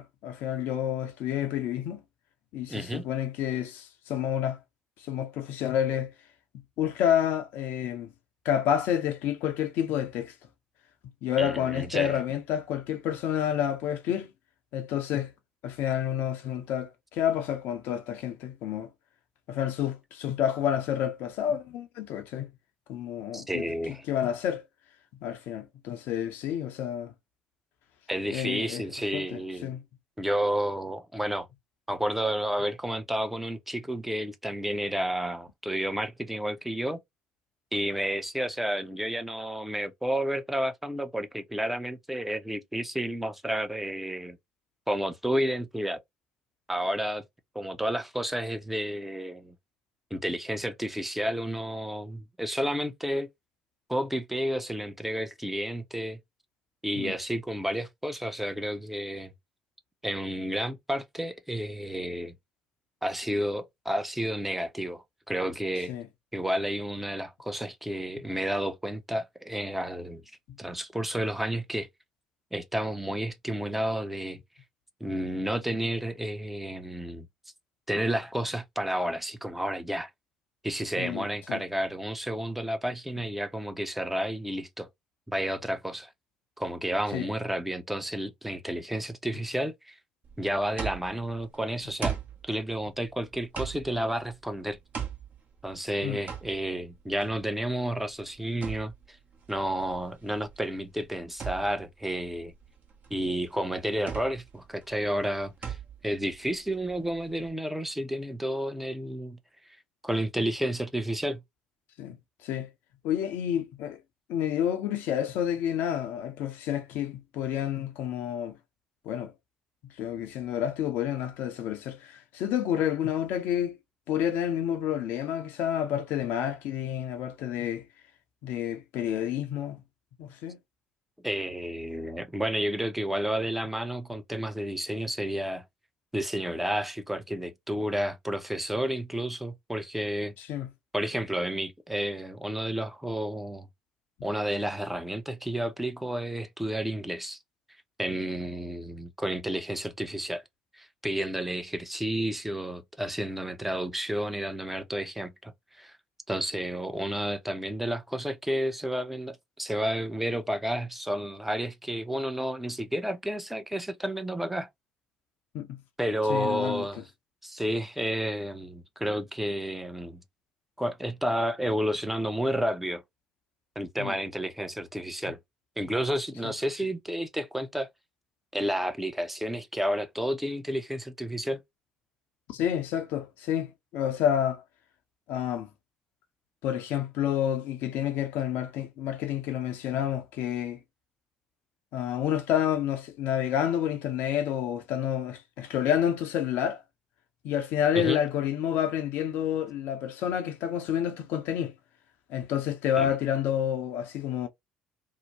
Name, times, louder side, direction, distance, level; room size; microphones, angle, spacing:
voice 1, 0.0-2.0 2.5-4.6 5.0-6.1 6.8-8.1 8.4-10.3 11.2-14.3 14.7-15.3 15.6-18.9 19.5-22.5 22.9-23.7 24.1-24.6 25.2-27.1 28.3-28.8 29.1-29.8 57.0-57.1 65.9-66.1 70.5-70.6 81.0-81.6 87.1-87.3 96.0-96.2 112.0-112.2 112.4-112.7 113.0-114.0 114.3-118.6 119.1-119.3 119.9-123.8 124.1-127.8 128.4-129.8 130.2-130.6 140.4-140.7 165.5-165.8 166.3-166.8 174.0-174.2 182.5-184.6 185.3-185.7 186.6-190.8 191.9-196.8 197.4-201.7 202.3-204.5, left 10 dB, 65° left, 0.6 m, -29 dB
voice 2, 2.7-3.1 11.4-12.2 23.3-24.0 28.1-29.7 30.2-31.5 31.9-37.0 37.7-44.4 44.9-46.0 46.7-47.2 47.5-49.5 50.1-53.3 53.9-56.2 56.8-59.3 60.0-62.3 63.0-65.9 66.3-70.2 70.6-71.9 72.5-74.4 75.0-77.3 77.9-80.1 80.6-84.9 85.3-86.1 86.6-90.0 90.4-92.1 92.4-94.8 95.6-99.2 99.5-102.5 103.1-105.8 106.0-109.4 110.0-111.4 131.2-135.6 136.1-140.3 140.9-143.7 144.2-147.4 148.0-150.4 150.8-155.9 156.3-164.7 166.0-167.0 167.4-170.2 170.8-173.0 173.8-175.4 175.8-177.9 178.5-181.6 198.0-198.2 203.0-203.1, equal, 5° right, 0.6 m, -31 dB
sound 1, 90.2-107.5, right 7 dB, 45° right, 0.9 m, -40 dB
2.7 x 2.1 x 2.9 m
hypercardioid pair, 55°, 4 cm